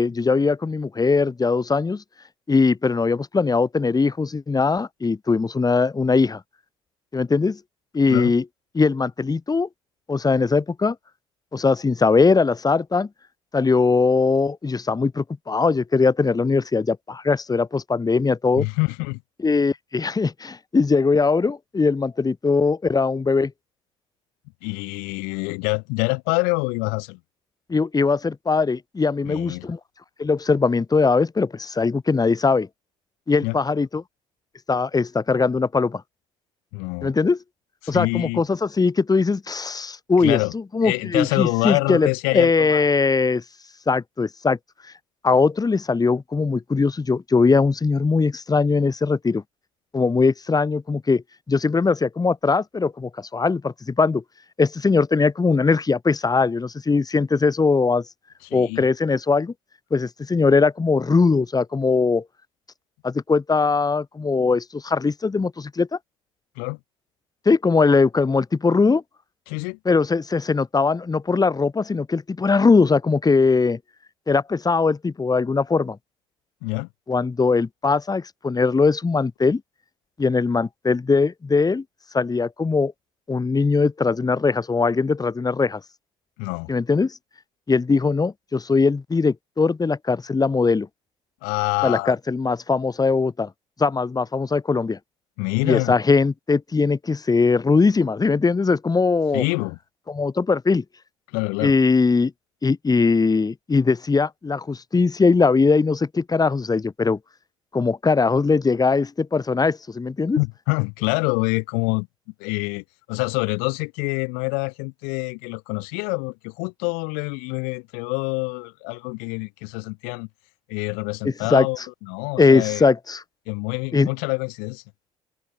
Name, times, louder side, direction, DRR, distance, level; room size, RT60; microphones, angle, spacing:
voice 1, 0.0-2.0 2.5-6.4 7.1-7.6 7.9-8.4 8.7-9.7 10.1-11.0 11.5-13.1 13.5-18.7 19.4-23.5 27.7-29.8 30.2-32.7 33.3-34.0 34.7-36.0 37.0-37.4 37.9-43.4 43.9-44.6 45.2-49.4 49.9-51.2 51.5-54.2 54.6-58.0 58.5-59.5 59.9-62.2 63.0-65.9 67.4-69.0 69.8-73.8 74.3-76.0 77.1-79.6 80.2-81.8 82.1-82.9 83.3-85.8 86.7-87.2 87.7-90.9 91.8-93.5 93.8-95.0 95.6-99.4 100.1-100.8 101.6-102.3 102.6-107.2 107.7-110.4 121.2-121.7 122.4-123.2 123.9-124.1, left 4 dB, 25° left, 2.8 m, -20 dB
voice 2, 18.6-19.2 24.6-27.2 29.2-29.7 33.4-33.6 36.7-37.1 37.8-38.4 40.2-40.5 40.8-42.8 58.4-58.8 66.6-66.8 69.5-69.8 76.6-76.9 86.4-86.7 91.4-92.1 95.4-95.9 99.3-99.8 101.3-101.7 110.4-112.1 112.4-120.3 120.7-122.9 123.5-124.8, left 34 dB, 70° left, 2.4 m, -26 dB
open air
hypercardioid pair, 55°, 15 cm